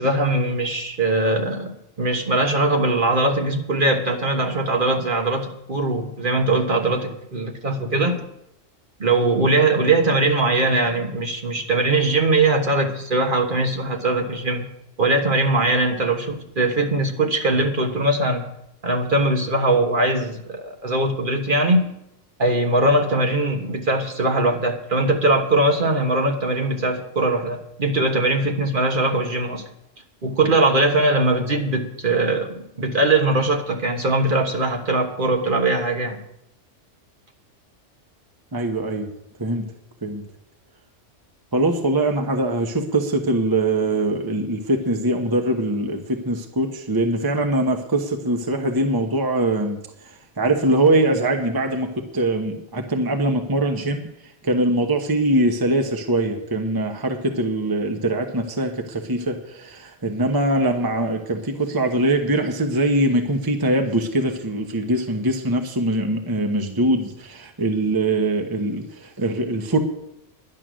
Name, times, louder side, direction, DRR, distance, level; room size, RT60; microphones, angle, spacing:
voice 1, 0.0-1.7 2.0-8.2 9.0-14.6 15.0-18.5 18.8-21.9 22.4-29.6 30.2-36.2, right 2 dB, 45° right, 3 dB, 1.4 m, -21 dB
voice 2, 38.5-39.1 39.4-39.7 40.0-40.2 41.5-49.8 50.0-54.0 54.4-69.8, right 1 dB, 20° right, 4 dB, 1.0 m, -22 dB
11.0 x 10.5 x 6.2 m, 0.80 s
omnidirectional pair, 1.3 m